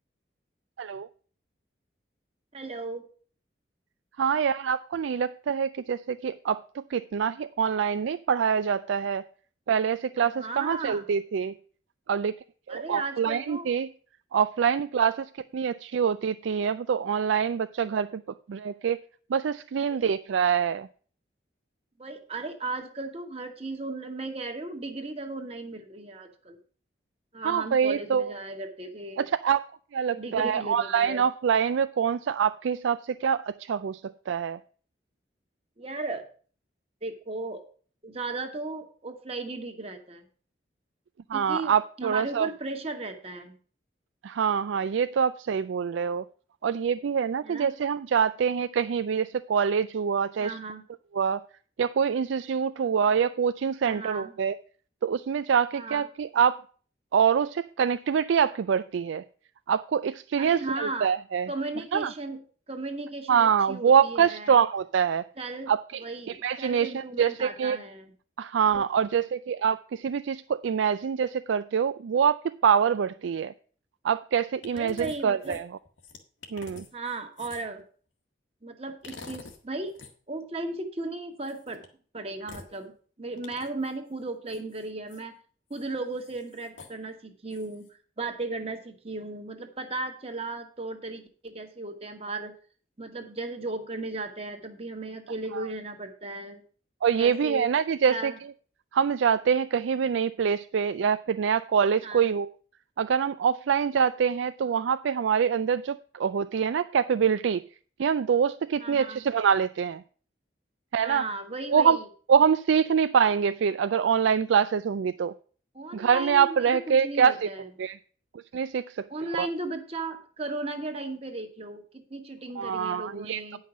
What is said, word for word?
Hello. Hello. हाँ यार, आपको नहीं लगता है कि जैसे कि अब तो कितना ही ऑनलाइन नहीं पढ़ाया जाता है। पहले ऐसी क्लासेस कहाँ हाँ। चलती थी। अब लेकिन जो अरे आजकल ऑफलाइन तो थी, ऑफलाइन क्लासेस कितनी अच्छी होती थी। अब तो ऑनलाइन बच्चा घर पे प- रह के बस स्क्रीन भाई देख रहा है। भाई अरे आजकल तो हर चीज ऑनलाइन, मैं कह रही हूँ डिग्री तक ऑनलाइन मिल रही है आजकल। हाँ, हाँ हम वही कॉलेज तो। में जाया करते थे अच्छा, आपको क्या लगता है डिग्री लेने के ऑनलाइन लिए। ऑफलाइन में कौन सा आपके हिसाब से क्या अच्छा हो सकता है। यार देखो, ज्यादा तो ऑफलाइन ही ठीक रहता है, क्योंकि हाँ, आप थोड़ा हमारे सा। ऊपर प्रेशर रहता है हाँ हाँ, ये तो आप सही बोल रहे हो। और ये भी है ना है कि ना। जैसे हम जाते हैं कहीं भी, जैसे कॉलेज हुआ चाहे हाँ हाँ स्कूल हुआ या कोई इंस्टीट्यूट हुआ या कोचिंग सेंटर हो हाँ गए, तो उसमें जाके क्या हाँ। कि आप औरों से कनेक्टिविटी आपकी बढ़ती है, आपको अरे एक्सपीरियंस मिलता हाँ, है है ना। कम्युनिकेशन कम्युनिकेशन हाँ, अच्छी वो होती आपका है। स्ट्रांग होता है। सेल्फ आपकी वही सेल्फ इमेजिनेशन इम्प्रूवमेंट जैसे कि, आता है। हाँ, और जैसे कि आप किसी भी चीज को इमेजिन जैसे करते हो, वो आपकी पावर बढ़ती है। आप कैसे वही इमेजिन वही कर रहे मतलब। हो। हम्म। हाँ, और मतलब इस चीज भाई, ऑफलाइन से क्यों नहीं फर्क पड़, पड़ेगा मतलब। मे- मैं मैंने खुद ऑफलाइन करी है। मैं खुद लोगों से इंटरेक्ट करना सीखी हूँ, बातें करना सीखी हूँ, मतलब पता चला तौर तरीके कैसे होते हैं बाहर। मतलब जैसे जॉब करने जाते हैं तब भी हमें अकेले को ही रहना पड़ता है। और ये भी कैसे है ना कि क्या। जैसे कि हम जाते हैं कहीं भी नई प्लेस पे या फिर नया कॉलेज कोई हाँ हो, अगर हम ऑफलाइन जाते हैं तो वहां पे हमारे अंदर जो होती है ना कैपेबिलिटी, कि हम दोस्त हाँ कितने अच्छे से हाँ बना लेते हैं, है ना। हाँ। वही वो हम वही। वो हम सीख नहीं पाएंगे फिर अगर ऑनलाइन क्लासेस होंगी तो। घर में आप ऑनलाइन में रह तो के कुछ नहीं क्या होता है। सीखोगे, कुछ नहीं सीख सकते हो आप। ऑनलाइन तो बच्चा कोरोना के टाइम पे देख लो कितनी चीटिंग करी है हाँ, लोगों ये ने। तो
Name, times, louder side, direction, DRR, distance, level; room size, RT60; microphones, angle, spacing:
voice 1, 2.5-3.0 10.2-11.0 12.7-13.7 19.8-20.1 22.0-26.6 27.3-29.2 30.2-31.2 35.8-36.3 37.0-37.6 38.0-40.2 41.3-43.5 47.4-47.7 50.4-50.8 53.8-54.4 55.7-56.1 60.4-61.1 61.5-62.4 62.7-64.6 65.4-65.7 66.0-68.1 74.7-75.6 76.9-77.8 78.6-79.9 80.3-81.8 82.1-82.9 83.2-85.3 85.7-87.9 88.2-92.5 93.0-96.6 97.2-97.7 98.1-98.4 102.0-102.3 108.8-109.2 111.0-112.1 115.7-117.7 119.1-123.6, right 2 dB, 30° right, 5 dB, 1.4 m, -36 dB
voice 2, 4.2-9.2 9.7-11.5 12.1-12.3 12.7-13.9 14.3-15.3 15.5-18.2 18.5-19.0 19.3-20.9 27.4-28.3 29.2-29.6 29.9-34.0 34.3-34.6 41.3-42.5 44.2-46.2 46.6-50.5 51.1-51.4 51.8-54.6 55.0-56.6 57.1-59.2 59.7-61.5 61.9-62.1 63.3-65.3 65.7-65.8 66.3-67.8 68.4-73.5 74.0-75.6 76.5-76.8 97.0-98.3 98.9-102.5 103.0-107.6 108.0-110.0 110.9-111.2 111.7-112.0 112.3-115.3 115.9-117.4 117.8-118.0 118.5-119.1 119.4-119.5 122.6-123.6, right 7 dB, 85° right, 12 dB, 0.4 m, -25 dB
sound 1, 74.6-75.2 75.4-77.8 79.0-79.6 79.9-80.1 81.4-81.9 82.4-82.7 83.4-83.9 84.5-85.2 85.7-85.8 86.2-86.9 87.5-87.9, left 3 dB, 90° left, 1.7 m, -46 dB
10.0 x 5.6 x 6.1 m, 0.42 s
head